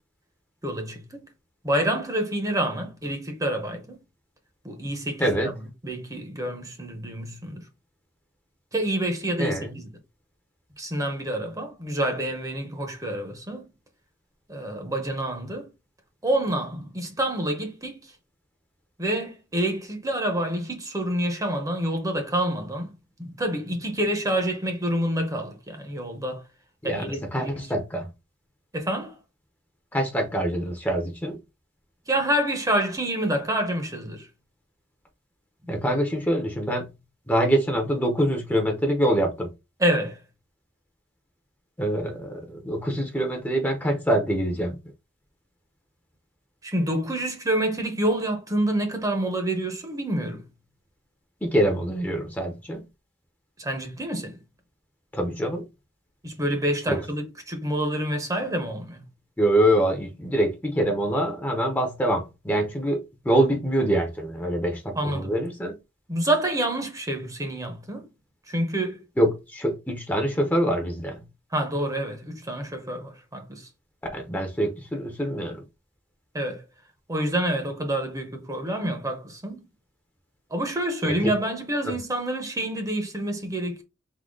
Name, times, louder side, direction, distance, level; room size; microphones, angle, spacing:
voice 1, 0.6-1.2 1.6-4.0 4.6-5.5 5.8-7.6 8.7-9.9 10.8-13.7 14.5-15.7 16.2-18.0 19.0-22.9 23.2-26.4 26.8-27.6 28.7-29.2 32.1-34.3 39.8-40.2 46.6-50.4 53.6-54.4 56.2-59.0 64.9-65.3 66.1-68.1 68.5-69.0 71.5-73.7 76.3-76.6 77.1-79.7 80.5-83.8, right 1 dB, 20° right, 0.9 m, -27 dB
voice 2, 5.2-5.5 9.4-9.7 26.8-28.1 29.9-31.4 35.7-36.9 37.3-39.5 41.8-44.8 51.4-52.8 55.1-55.7 56.9-57.0 59.4-65.7 69.2-71.2 74.1-75.6 81.0-81.3 81.8-81.9, right 1 dB, 10° left, 0.8 m, -25 dB
3.9 x 2.7 x 3.7 m
head